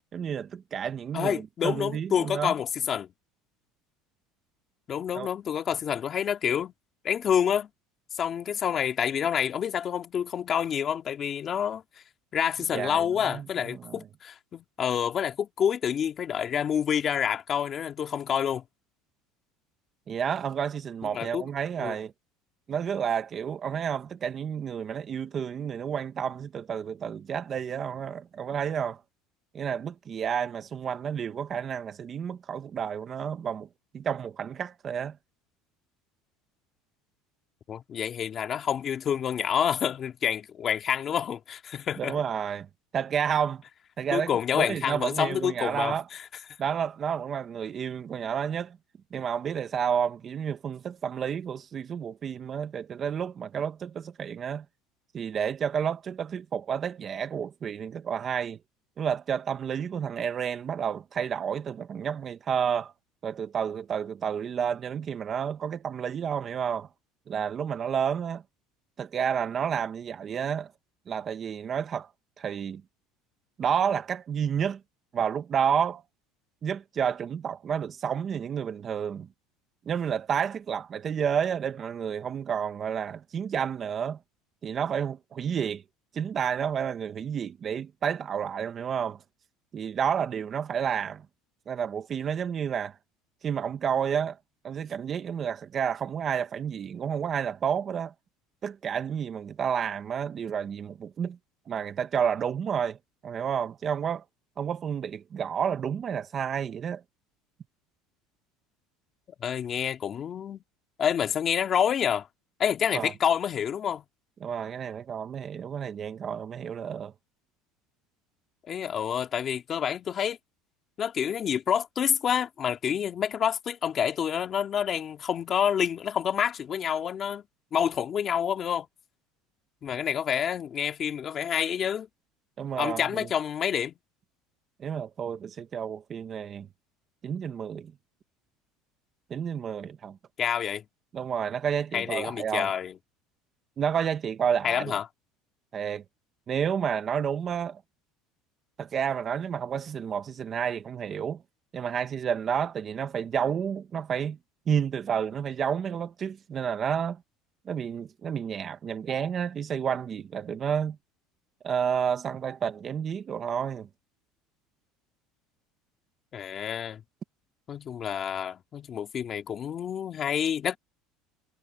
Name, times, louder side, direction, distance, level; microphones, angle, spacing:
voice 1, 0.1-2.5 5.2-5.3 12.7-13.4 13.8-14.0 20.1-22.1 22.7-29.0 29.5-33.7 33.9-35.2 42.0-42.7 42.9-43.6 44.0-44.3 44.6-46.0 46.6-48.8 49.1-54.6 55.1-58.6 59.0-62.9 63.2-66.9 67.3-68.4 69.0-70.7 71.1-72.1 72.4-72.8 73.6-74.8 75.1-76.0 76.6-79.3 79.9-84.2 84.6-85.8 86.1-89.2 89.7-91.2 91.7-92.9 93.4-94.4 94.6-98.1 98.6-101.4 101.7-103.0 103.2-104.2 104.6-107.0 112.9-113.1 114.4-117.1 132.6-133.3 134.8-136.7 137.2-137.9 139.3-140.2 141.1-142.7 143.8-145.0 145.7-146.0 146.5-147.8 148.8-151.4 151.7-154.4 154.7-157.2 157.7-161.0 161.6-163.9, right 8 dB, 30° right, 1.1 m, -30 dB
voice 2, 1.1-3.1 4.9-6.7 7.0-7.7 8.1-11.8 12.3-18.6 21.1-21.5 21.8-22.0 37.7-42.2 44.1-46.0 109.4-110.6 111.0-112.3 112.6-114.0 118.7-120.4 121.0-127.4 127.7-128.9 129.8-132.1 132.8-133.9 140.4-140.8 141.9-142.9 144.6-145.0 166.3-167.0 167.7-170.8, left 8 dB, 35° left, 2.3 m, -28 dB
supercardioid pair, 130°, 0 cm